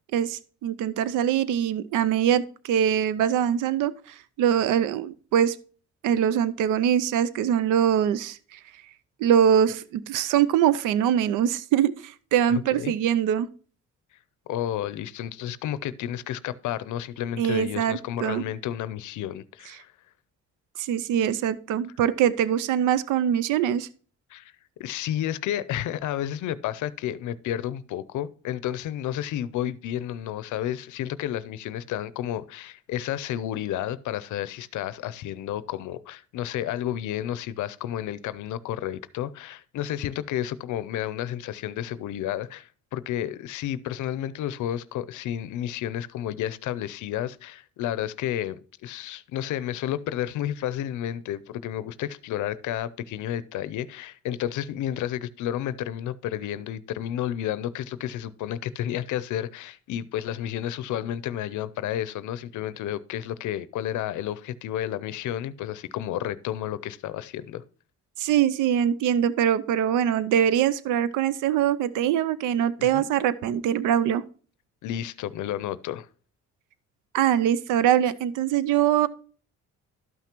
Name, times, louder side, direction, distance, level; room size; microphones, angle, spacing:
voice 1, 0.1-5.6 6.0-8.8 9.2-13.5 17.4-18.4 20.8-23.9 68.2-74.2 77.1-79.1, right 9 dB, 90° right, 0.5 m, -23 dB
voice 2, 12.5-12.9 14.5-19.9 24.3-24.5 24.8-67.6 72.8-73.1 74.8-76.1, left 11 dB, 80° left, 0.6 m, -31 dB
12.5 x 5.8 x 3.0 m
cardioid pair, 90°, 30 cm